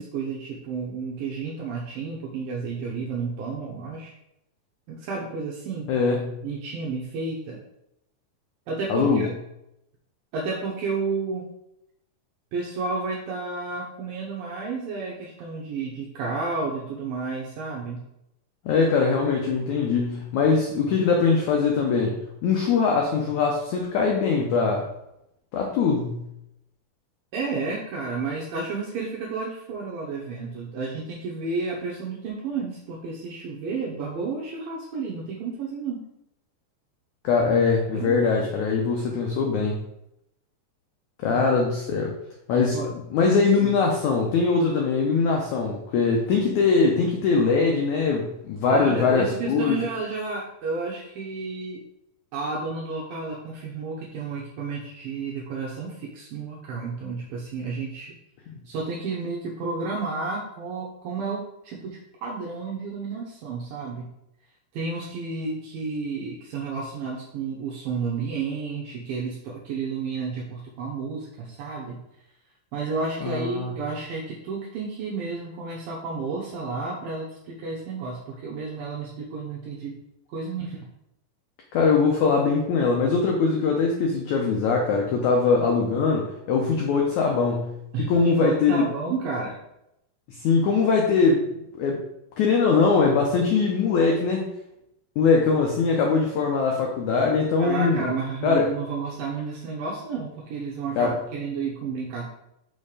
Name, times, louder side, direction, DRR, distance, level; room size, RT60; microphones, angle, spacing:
voice 1, 0.0-4.1 4.9-5.9 6.4-7.6 8.7-9.3 10.3-11.5 12.5-18.0 27.3-36.0 37.9-38.2 41.3-41.5 42.7-42.9 43.6-43.8 48.7-51.8 52.3-58.1 58.7-64.1 64.7-72.0 72.7-80.0 80.3-80.8 87.9-89.6 97.6-102.3, right 4 dB, 75° right, -3 dB, 2.5 m, -31 dB
voice 2, 5.9-6.4 8.9-9.3 18.6-24.9 25.5-26.2 37.2-39.8 41.2-42.1 42.5-42.8 43.1-49.8 73.2-73.7 81.7-87.7 88.0-88.9 90.3-91.4 91.7-92.0 92.4-94.5 95.2-98.1 98.4-98.7 101.0-101.2, left 4 dB, 85° left, 0 dB, 1.6 m, -22 dB
5.9 x 4.4 x 4.9 m, 0.83 s
omnidirectional pair, 4.5 m